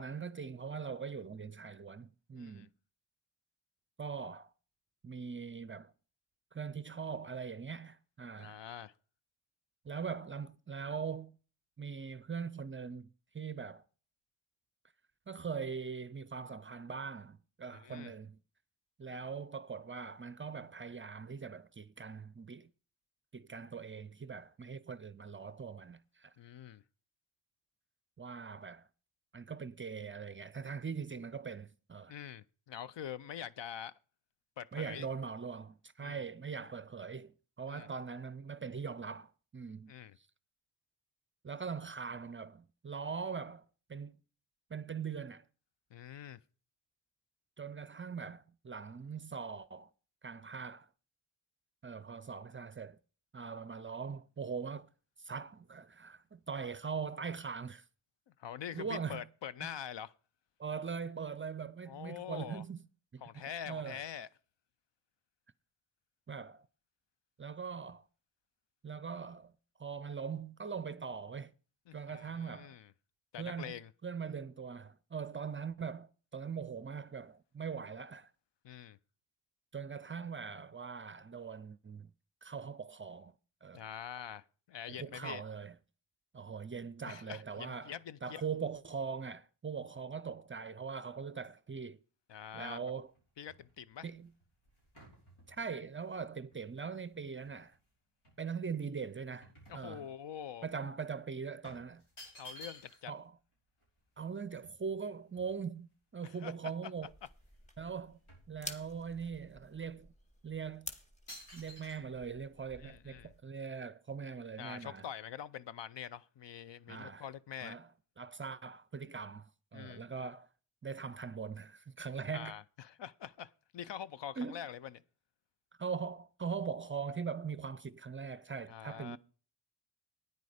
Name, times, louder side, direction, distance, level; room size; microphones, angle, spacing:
voice 1, 0.0-2.7 4.0-4.5 5.0-5.9 6.5-8.6 9.8-11.4 11.8-13.1 13.3-13.8 15.3-18.4 19.0-22.7 23.3-26.3 28.2-28.9 29.3-32.1 34.7-39.9 41.4-43.6 43.9-44.2 44.7-45.4 47.6-49.9 50.2-50.9 51.8-53.0 53.3-54.9 55.2-57.9 58.7-59.3 60.6-62.8 63.1-63.2 63.7-64.0 66.3-66.7 67.4-68.1 68.8-69.5 69.8-71.5 71.9-72.8 73.4-73.7 74.0-78.3 79.7-82.1 82.4-83.3 83.6-83.8 84.9-85.7 86.3-88.0 88.2-92.0 92.5-93.1 94.0-94.3 95.5-97.8 98.4-100.1 100.6-102.0 103.1-103.4 104.2-107.1 107.8-108.2 108.5-110.1 110.4-110.9 111.5-115.1 116.9-117.3 117.6-117.9 118.2-120.5 120.8-122.6 124.4-124.6 125.8-129.2, right 6 dB, 25° right, 0.5 m, -41 dB
voice 2, 2.4-2.7 8.4-8.9 17.7-18.1 26.4-26.8 32.1-33.9 34.6-35.1 36.0-36.2 37.7-37.9 39.9-40.2 45.9-46.4 58.3-60.1 61.9-62.6 63.2-64.3 71.9-72.9 73.3-73.9 78.6-79.0 83.7-85.4 87.1-88.4 92.3-92.8 93.4-94.1 99.7-100.7 102.4-103.1 106.2-106.5 112.8-113.3 114.6-117.8 119.7-120.1 122.3-124.9 128.7-129.2, left 9 dB, 60° left, 0.6 m, -45 dB
sound 1, 92.9-97.8 98.2-100.4 100.7-100.9 101.6-103.2 103.5-103.6 103.8-106.0 106.5-106.6 106.9-107.6 107.9-109.1 109.7-109.9 110.5-110.8 111.3-111.9, equal, 85° left, 5.0 m, -55 dB
sound 2, 107.0-113.4, equal, 15° left, 1.6 m, -51 dB
9.6 x 9.2 x 5.0 m
cardioid pair, 50°, 49 cm